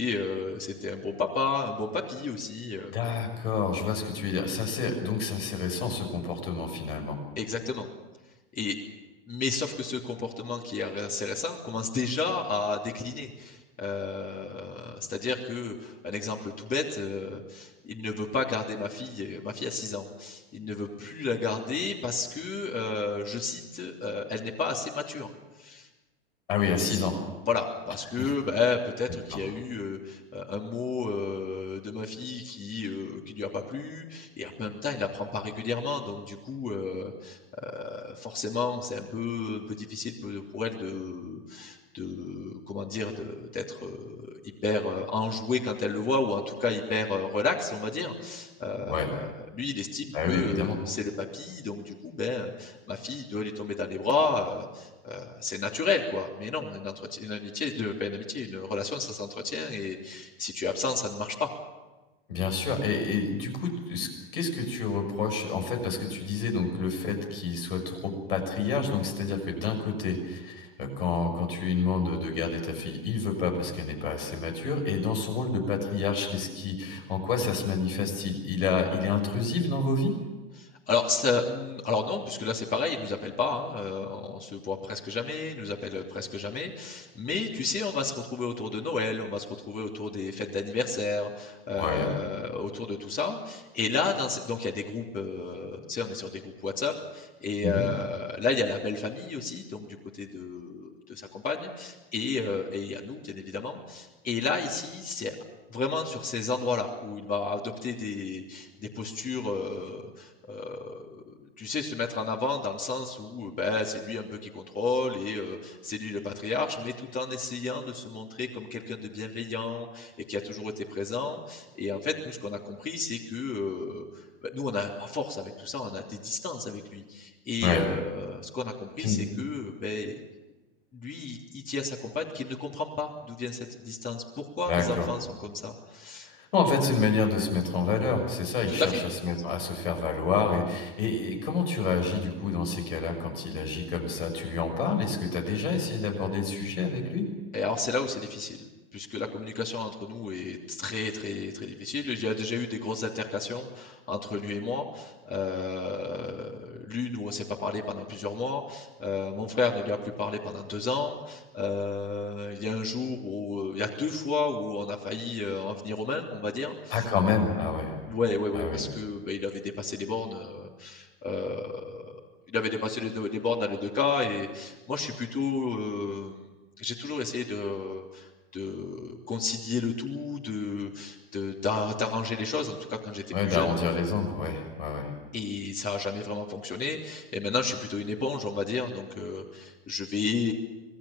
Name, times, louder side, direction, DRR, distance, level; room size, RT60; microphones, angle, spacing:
voice 1, 0.0-3.0 7.4-7.9 8.5-8.8 9.3-25.3 25.6-25.9 26.8-27.0 27.4-49.3 49.5-61.5 80.6-105.3 105.7-130.2 130.9-136.3 138.7-139.0 147.5-148.7 148.9-167.1 168.1-172.2 172.5-176.5 176.8-183.8 185.3-190.5, left 4 dB, 25° left, 1 dB, 3.1 m, -32 dB
voice 2, 2.9-7.2 26.5-27.2 28.1-28.3 29.3-29.4 48.9-49.1 50.1-50.8 62.3-80.2 91.7-92.1 97.6-97.9 127.6-127.9 129.0-129.2 134.7-135.1 136.3-147.3 166.9-168.0 168.5-168.8 183.3-185.1, left 5 dB, 70° left, 3 dB, 6.4 m, -28 dB
26.0 x 19.0 x 7.3 m, 1.1 s
hypercardioid pair, 100°, 30 cm